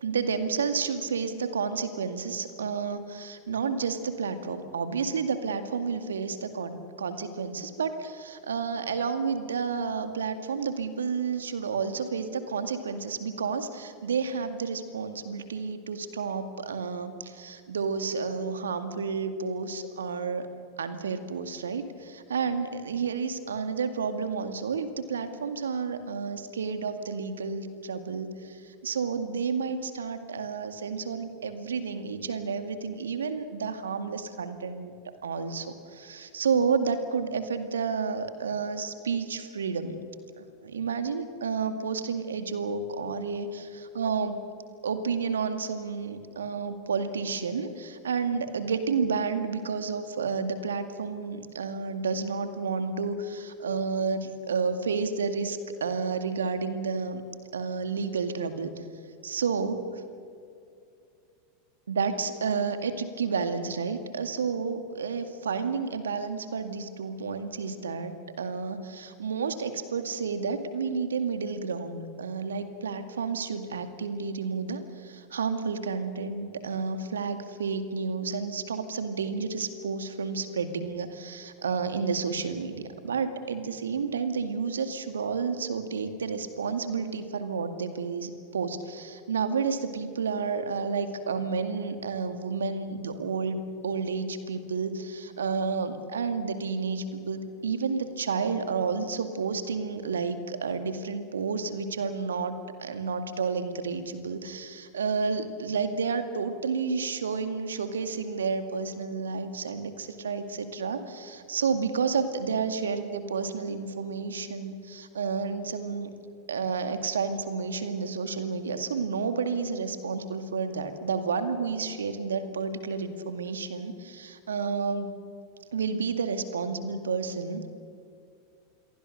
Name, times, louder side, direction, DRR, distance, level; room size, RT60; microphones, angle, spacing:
voice 1, 0.0-20.5 20.8-40.0 40.4-44.4 44.8-57.2 57.5-58.7 59.2-60.0 61.9-116.1 116.5-125.1 125.7-127.7, right 5 dB, 75° right, 9 dB, 2.1 m, -31 dB
27.5 x 23.0 x 6.7 m, 2.5 s
figure-of-eight pair, 85°, 0 cm